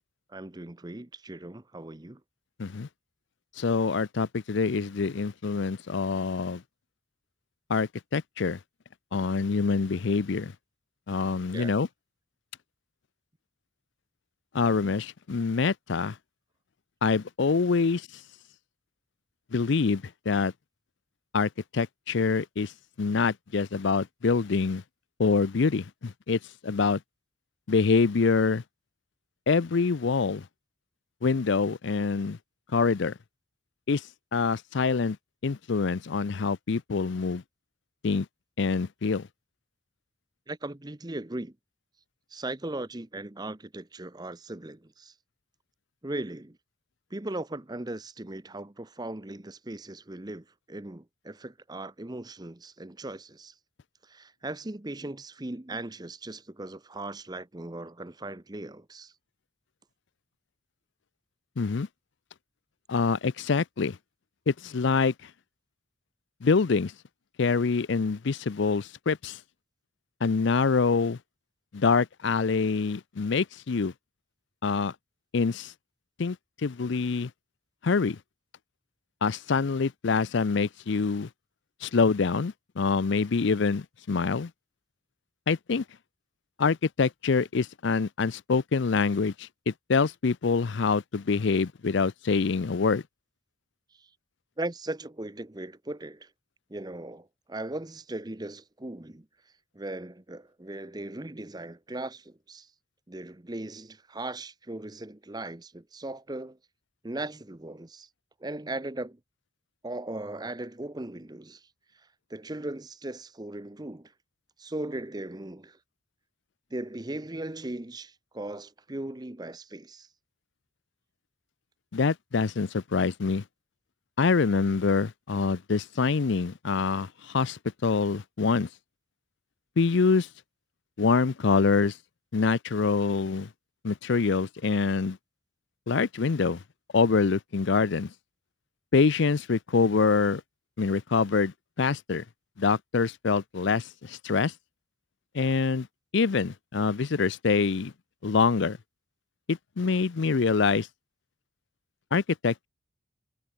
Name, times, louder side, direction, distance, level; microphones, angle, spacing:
voice 1, 0.3-2.2 11.5-11.8 40.5-41.5 42.3-45.1 46.0-46.6 47.1-53.5 54.1-59.1 94.0-94.1 94.6-96.3 96.7-99.3 99.7-102.7 103.1-106.6 107.0-108.1 108.4-109.2 109.8-111.6 112.3-114.1 114.6-115.8 116.7-120.1, right 2 dB, 20° right, 0.8 m, -38 dB
voice 2, 3.6-6.6 7.7-8.6 9.1-10.5 11.1-11.9 14.5-16.2 17.0-18.1 19.5-20.5 21.3-22.7 23.0-24.8 25.2-27.0 27.7-28.6 29.5-30.4 31.2-32.4 32.7-33.1 33.9-34.0 34.3-35.2 35.4-37.4 38.0-38.3 38.6-39.3 61.6-61.9 62.9-64.0 64.5-65.1 66.4-66.9 67.4-69.4 70.2-71.2 71.7-73.9 74.6-74.9 75.3-75.7 76.2-76.4 76.6-77.3 77.8-78.2 79.2-81.3 81.8-84.5 85.5-85.8 86.6-93.0 121.9-123.4 124.2-128.7 129.8-130.3 131.0-132.0 132.3-133.5 133.8-135.2 135.9-136.6 136.9-138.1 138.9-140.4 140.8-142.2 142.6-144.5 145.3-145.9 146.1-147.9 148.2-148.8 149.5-150.9 152.1-152.7, left 4 dB, 60° left, 0.5 m, -25 dB
head